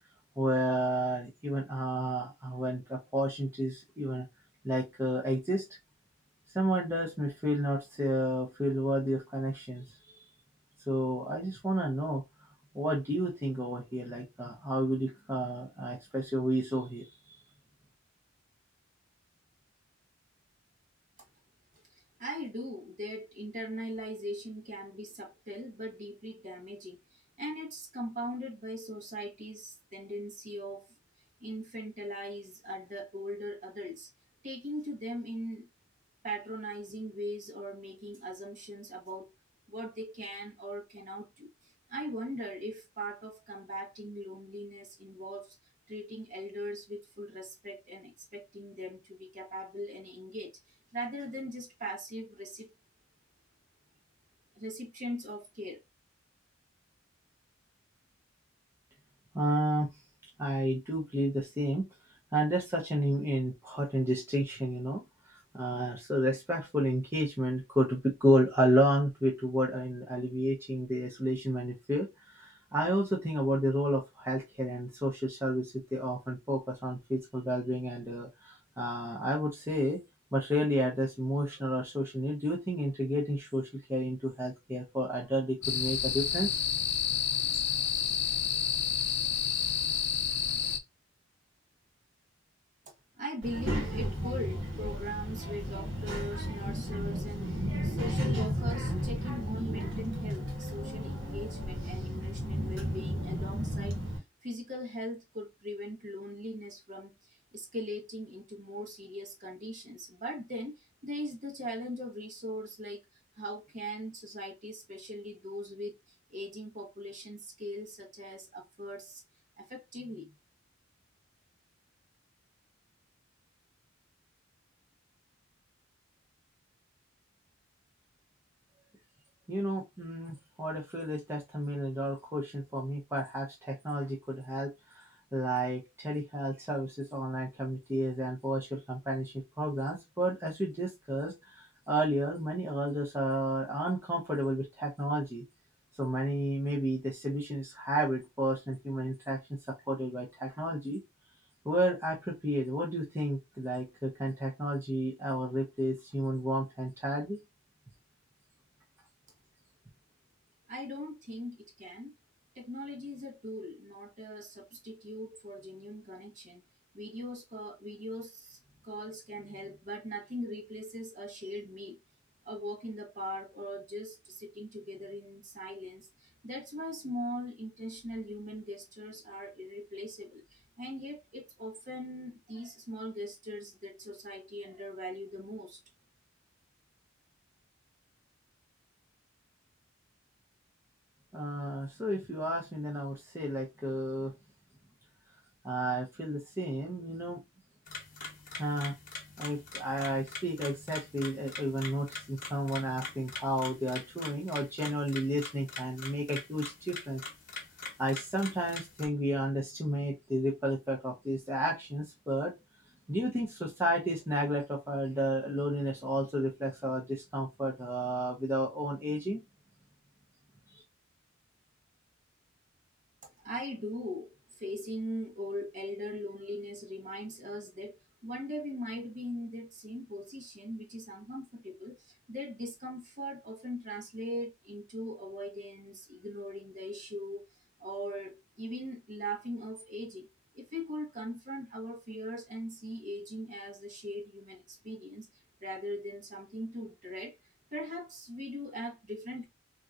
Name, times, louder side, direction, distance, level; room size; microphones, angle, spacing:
voice 1, 0.4-4.2 4.6-5.7 6.5-9.8 10.9-12.2 12.7-17.1 59.3-59.9 60.4-61.9 62.3-65.0 65.3-80.0 80.3-86.5 87.8-87.9 129.5-145.4 146.0-149.4 149.9-151.0 151.6-157.4 191.3-194.3 195.6-197.4 198.5-198.9 199.4-207.2 208.0-212.5 213.1-219.4, equal, 15° right, 0.8 m, -31 dB
voice 2, 21.9-30.9 31.4-34.1 34.4-35.7 36.2-39.3 39.7-45.5 45.9-52.7 54.5-55.8 93.2-97.5 97.8-113.0 113.3-115.9 116.3-119.2 119.6-120.3 160.7-162.1 162.5-166.6 166.9-172.0 172.4-185.8 223.2-237.4 237.8-240.3 240.5-247.4 247.7-249.5, equal, 40° right, 1.1 m, -40 dB
sound 1, 85.6-90.8, left 8 dB, 60° left, 0.5 m, -29 dB
Child speech kid speaking, 93.4-104.2, equal, 75° right, 1.4 m, -34 dB
sound 2, 197.9-209.1, left 4 dB, 45° left, 1.1 m, -43 dB
3.7 x 2.7 x 2.4 m
head